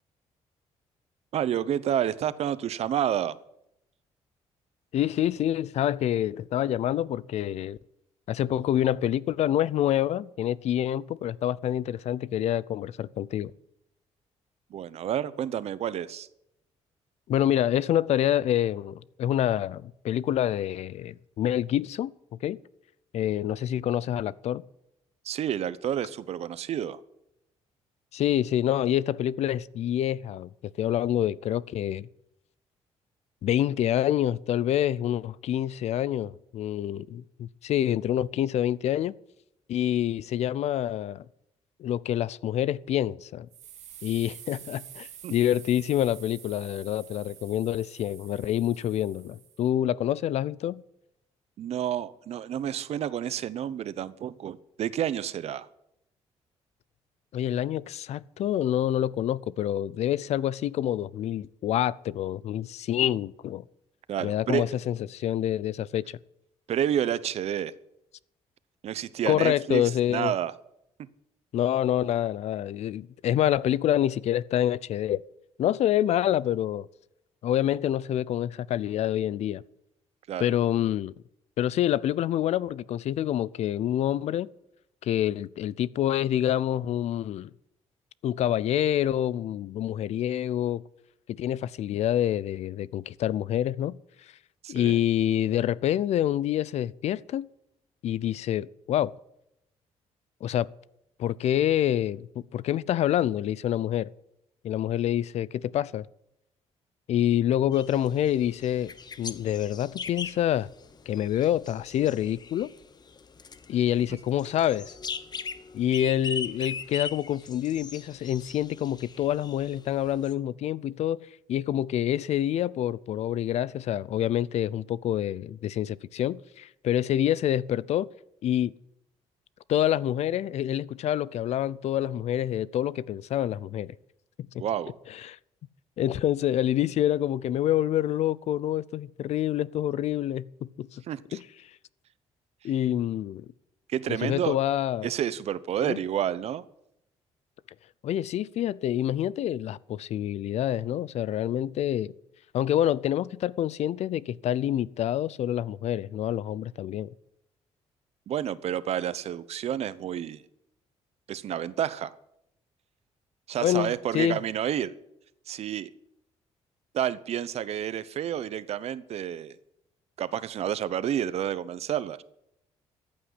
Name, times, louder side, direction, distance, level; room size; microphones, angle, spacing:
voice 1, 1.3-3.4 14.7-16.3 25.2-27.0 45.2-45.3 51.6-55.7 64.1-64.6 66.7-67.7 68.8-70.5 80.3-80.4 94.6-95.0 134.6-134.9 141.1-141.4 143.9-144.6 145.0-146.6 158.3-160.4 161.3-162.1 163.5-164.9 165.5-165.9 166.9-169.6 170.2-172.2, right 10 dB, 65° right, 0.9 m, -30 dB
voice 2, 4.9-7.8 8.3-13.5 17.3-22.1 22.4-22.6 23.1-24.6 28.1-32.1 33.4-39.2 39.7-41.2 41.8-43.5 44.0-50.8 57.3-63.6 64.2-66.2 69.3-70.3 71.5-75.2 75.6-76.9 77.4-79.6 80.4-81.1 81.6-84.5 85.0-87.5 88.2-90.8 91.3-94.0 94.7-97.5 98.0-99.1 100.4-100.7 101.2-102.3 102.5-104.1 104.6-106.1 107.1-108.9 109.2-110.7 111.1-112.7 113.7-114.9 115.7-121.2 121.5-128.1 128.4-128.8 129.7-133.9 135.1-135.4 136.0-141.0 141.3-141.4 142.6-143.5 144.1-145.1 145.8-146.0 148.0-152.1 152.5-157.1 163.6-164.4, left 11 dB, 70° left, 0.5 m, -27 dB
sound 1, 43.5-49.7, right 11 dB, 85° right, 2.2 m, -48 dB
sound 2, 107.7-120.3, left 5 dB, 35° left, 1.1 m, -40 dB
14.5 x 8.7 x 10.0 m
cardioid pair, 110°, 12 cm